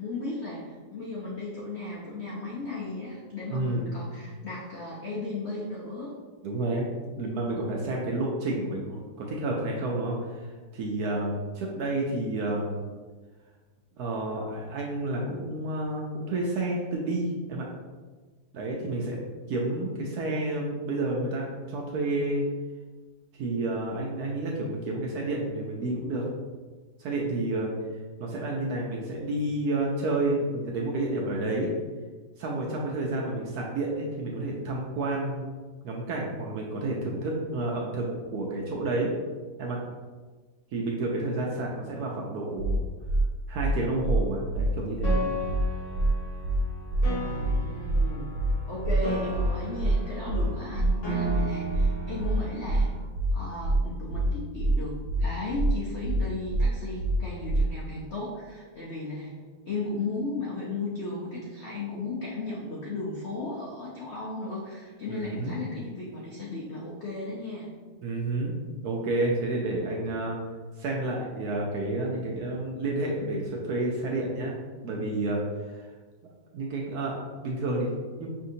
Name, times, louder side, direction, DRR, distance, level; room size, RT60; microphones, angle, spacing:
voice 1, 0.0-6.1 47.6-48.3 48.7-52.9 53.3-59.4 59.7-67.7, left 2 dB, 75° left, -4 dB, 0.6 m, -35 dB
voice 2, 3.5-4.0 6.4-6.9 7.2-12.8 14.0-17.7 18.5-19.2 19.5-22.5 23.3-26.3 27.0-27.7 28.2-31.7 32.4-35.5 35.8-39.1 39.6-39.8 40.7-42.9 43.5-45.2 65.1-65.5 68.0-68.5 68.8-70.4 70.8-74.5 74.8-75.9 76.5-78.3, right 2 dB, 70° right, -2 dB, 0.9 m, -30 dB
sound 1, 42.6-42.7 43.1-43.2 43.5-43.7 44.0-44.2 44.5-44.7 45.0-45.1 45.5-45.6 45.9-46.1 46.4-46.6 46.9-47.1 47.4-47.5 47.9-48.0 48.3-48.5 48.8-49.0 49.3-49.5 49.8-49.9 50.3-50.4 50.7-50.9 51.2-51.4 51.7-51.9 52.2-52.3 52.7-52.8 53.1-53.3 53.6-53.8 54.1-54.3 54.6-54.7 55.1-55.2 55.5-55.7 56.0-56.2 56.5-56.7 57.0-57.1 57.5-57.6, right 2 dB, 85° right, 1.3 m, -25 dB
Piano, 45.0-53.0, right 2 dB, 55° left, 1.0 m, -35 dB
5.7 x 2.7 x 2.7 m, 1.4 s
omnidirectional pair, 2.0 m